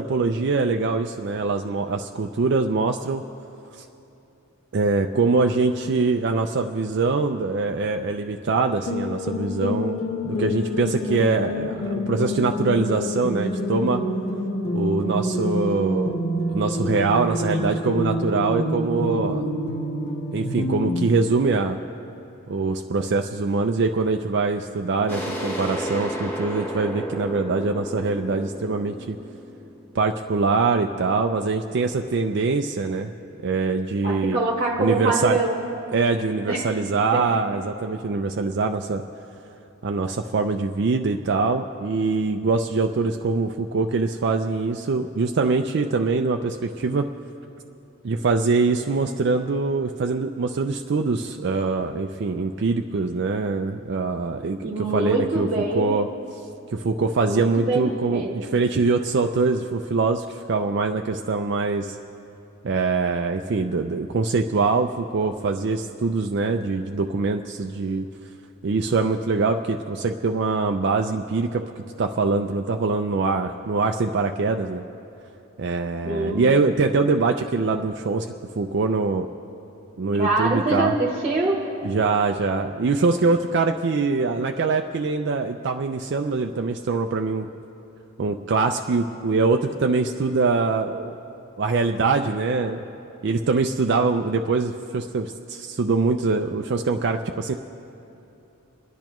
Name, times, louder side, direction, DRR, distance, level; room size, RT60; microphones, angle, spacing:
voice 1, 0.0-3.2 3.7-3.9 4.7-10.0 10.2-14.0 14.7-16.2 16.5-19.5 20.3-21.8 22.5-29.2 29.9-33.1 33.4-34.4 34.8-35.4 35.9-39.0 39.8-47.1 48.0-56.1 56.7-62.0 62.6-68.1 68.6-74.8 75.6-78.3 78.6-79.3 80.0-80.9 81.8-87.5 88.2-91.2 91.6-92.8 93.2-97.5, right 4 dB, 50° right, 4 dB, 0.4 m, -23 dB
sound 1, 8.9-21.1, left 1 dB, 65° left, 1.1 m, -27 dB
sound 2, 25.1-30.6, equal, 10° left, 1.3 m, -32 dB
voice 2, 34.0-35.6 36.5-36.7 37.1-37.2 54.6-55.9 57.2-58.3 76.0-76.4 80.2-81.6, right 2 dB, 30° right, -2 dB, 1.0 m, -24 dB
30.0 x 10.5 x 3.0 m, 2.9 s
head